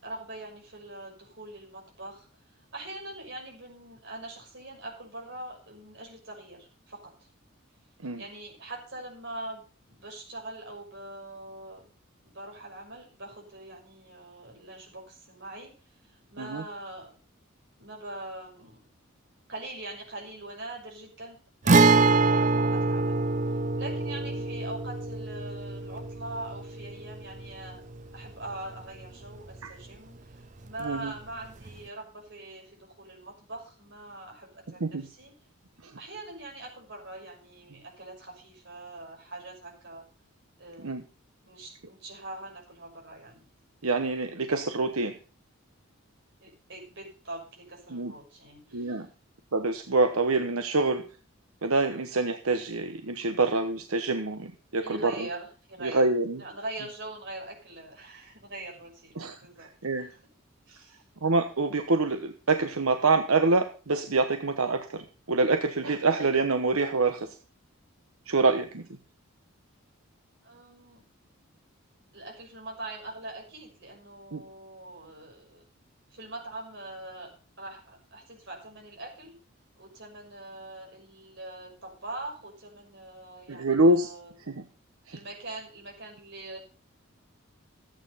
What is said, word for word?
رغبة يعني في الدخول للمطبخ. أحيانًا يعني بن أنا شخصيًا آكل برّا من أجل التغيير فقط. إمم. يعني حتى لمّا باشتغل أو ب باروح على العمل باخد يعني lunch box معي، اهم. ما ما ب قليل يعني قليل ونادر جدًا أوقات العمل، لكن يعني في أوقات ال العطلة أو في أيام يعني أحب أ أغيّر جو، أستجم، ما اهم. ما عندي رغبة في في دخول المطبخ، ما أحب أتعب نفسي. أحيانًا يعني آكل برّا يعني أكلات خفيفة، حاجات هكا آآ إمم. نش نتشهاها ناكلها برّا يعني. يعني لكسر الروتين. أ أ بالضبط لكسر إمم. الروتين. نعم. بعد أسبوع طويل من الشغل، فده الإنسان يحتاج ي يمشي لبرّا ويستجم وياكل برّا، يغيّر، يغيّر، يغيّر. ن نغيّر جو، نغيّر أكل، نغيّر روتين، بالضبط. إيه. هُم وبيقولوا ال الأكل في المطاعم أغلى بس بيعطيك متعة أكتر، والّا الأكل في البيت أحلى لأنه مريح وأرخص؟ شو رأيك أنتِ؟ آمم الأكل في المطاعم أغلى أكيد، لأنه إمم. في المطعم راح راح تدفع تمن الأكل وتمن ال الطباخ وتمن يعني ال الجلوس. المكان المكان اللي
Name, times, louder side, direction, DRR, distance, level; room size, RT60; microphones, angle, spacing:
voice 1, 0.0-7.3 8.2-11.8 12.2-15.7 16.0-17.1 17.8-18.8 19.5-21.4 21.6-23.2 23.5-27.8 28.1-30.2 30.6-35.3 35.9-40.0 40.6-41.1 41.4-43.5 46.4-49.0 54.8-56.1 56.4-59.7 60.0-60.2 60.7-61.0 70.4-71.0 72.1-75.6 76.1-77.3 77.6-79.3 79.8-84.5 85.1-86.6, right 2 dB, 55° right, 0 dB, 6.2 m, -43 dB
Guitar, 21.7-29.3 29.6-29.7 31.7-31.8, right 3 dB, 35° right, 0.6 m, -25 dB
voice 2, 43.8-45.2 47.9-48.1 48.7-49.1 49.5-51.1 51.6-55.3 55.8-56.4 59.2-60.1 61.2-67.4 68.3-68.9 74.3-74.4 83.5-84.1 84.5-84.6 85.1-85.2, right 3 dB, 85° right, 7 dB, 1.1 m, -26 dB
14.0 x 9.0 x 5.6 m, 0.37 s
head